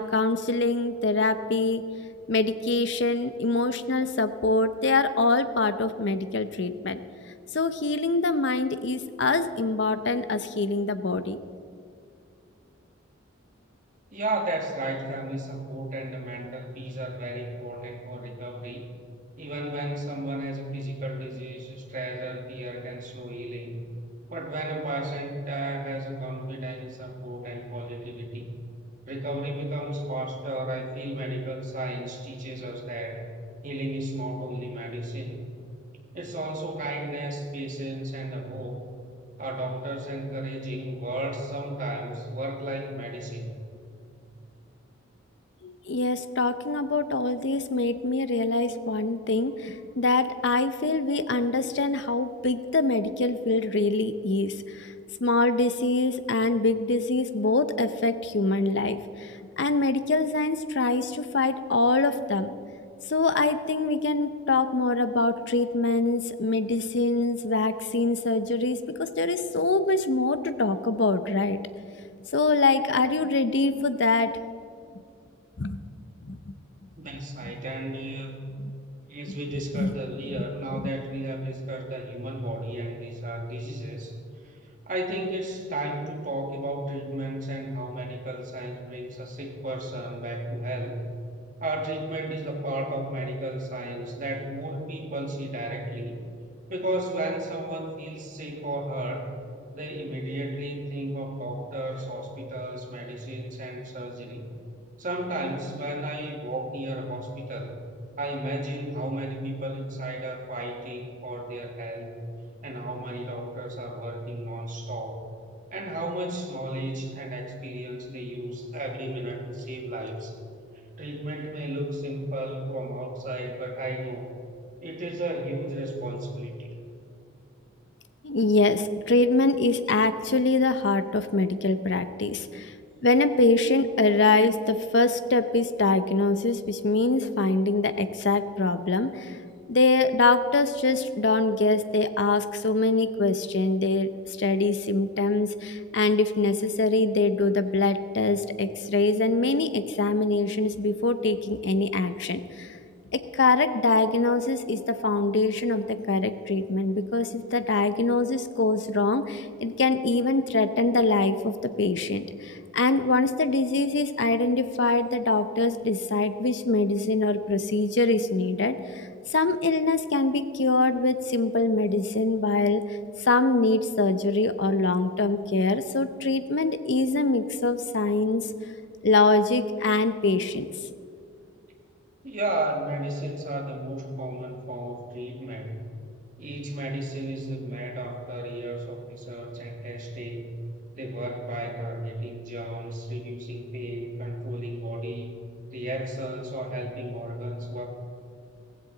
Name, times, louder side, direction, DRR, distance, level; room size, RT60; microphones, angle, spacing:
voice 1, 0.0-1.8 2.3-7.0 7.5-11.4 45.6-54.9 55.2-62.5 63.1-71.6 72.3-74.3 75.6-75.8 76.3-76.5 79.3-79.4 79.7-80.0 80.8-80.9 128.2-132.7 133.0-139.4 139.7-144.1 144.4-152.7 153.1-172.8 173.2-178.4 179.0-180.7, left 3 dB, 60° left, 12 dB, 0.7 m, -24 dB
voice 2, 14.1-18.9 19.4-23.8 24.3-28.5 29.1-33.3 33.6-35.5 36.1-38.9 39.4-43.7 77.0-78.4 79.1-84.1 84.9-91.1 91.6-96.2 96.7-99.3 99.7-104.5 105.0-107.8 108.2-112.2 112.6-115.3 115.7-120.4 121.0-124.4 124.8-126.7 182.2-185.8 186.4-190.5 190.9-195.3 195.7-197.9, right 1 dB, 40° right, 1 dB, 1.8 m, -33 dB
16.0 x 15.5 x 3.9 m, 2.4 s
head